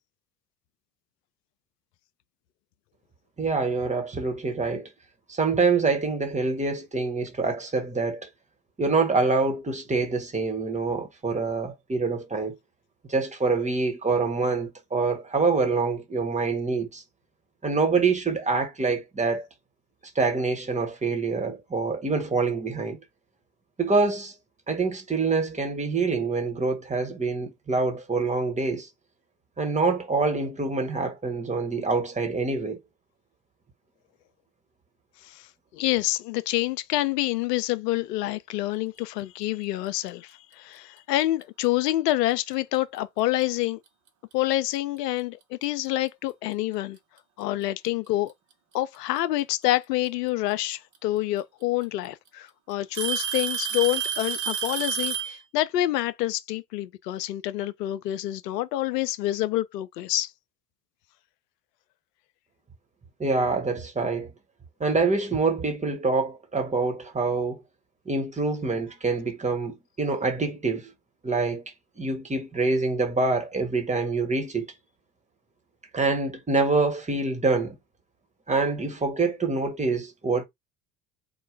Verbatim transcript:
Yeah, you're absolutely right. Sometimes I think the healthiest thing is to accept that you're not allowed to stay the same, you know, for a period of time, just for a week or a month or however long your mind needs. And nobody should act like that stagnation or failure or even falling behind. Because I think stillness can be healing when growth has been loud for long days. And not all improvement happens on the outside anyway. Yes, the change can be invisible, like learning to forgive yourself and choosing the rest without apologizing apologizing and it is like to anyone, or letting go of habits that made you rush through your own life, or choose things don't earn apology that may matters deeply, because internal progress is not always visible progress. Yeah, that's right. And I wish more people talked about how improvement can become, you know, addictive. Like you keep raising the bar every time you reach it and never feel done. And you forget to notice what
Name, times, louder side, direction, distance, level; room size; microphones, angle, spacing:
voice 1, 3.4-4.9 5.3-8.3 8.8-12.6 13.1-17.0 17.6-19.5 20.1-23.0 23.8-24.3 24.7-28.9 29.6-32.8 63.2-64.3 64.8-67.6 68.1-70.9 71.2-71.6 72.0-74.7 75.9-77.7 78.5-80.4, right 3 dB, 15° right, 1.2 m, -26 dB
voice 2, 35.7-43.8 44.3-47.0 47.4-48.3 48.7-60.3, left 15 dB, 80° left, 0.5 m, -27 dB
Alarm / Tick-tock, 41.4-41.7 42.5-42.6 43.4-43.5 45.2-45.3 46.5-46.6 47.9-48.3 50.1-50.2 51.4-51.5 51.8-52.3 52.9-55.4, right 7 dB, 35° right, 1.1 m, -29 dB
3.8 x 2.2 x 3.2 m
hypercardioid pair, 65°, 48 cm